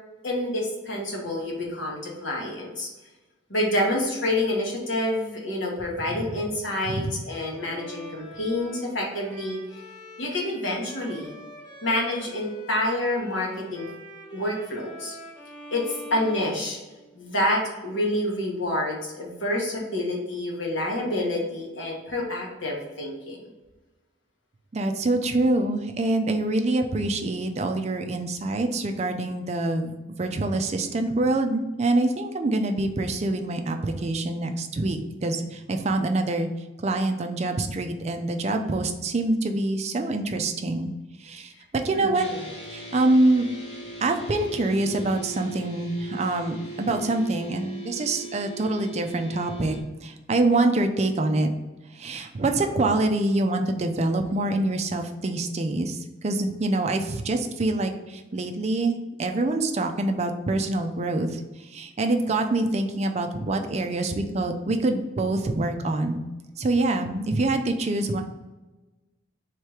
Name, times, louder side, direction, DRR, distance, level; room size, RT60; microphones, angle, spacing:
voice 1, 0.2-2.9 3.5-9.8 10.2-11.3 11.8-13.9 14.3-15.2 15.7-16.8 17.1-23.5 41.9-42.5, left 1 dB, 75° left, -1 dB, 1.2 m, -28 dB
Bowed string instrument, 7.5-17.3, equal, 55° left, 1.4 m, -45 dB
voice 2, 24.7-36.5 36.8-40.9 41.2-42.3 42.7-43.4 44.0-51.5 51.9-56.0 56.2-66.2 66.6-68.2, right 2 dB, 35° right, 5 dB, 0.4 m, -25 dB
sound 1, 42.1-49.8, right 2 dB, 30° left, 1.0 m, -39 dB
3.2 x 3.1 x 4.7 m, 1.1 s
head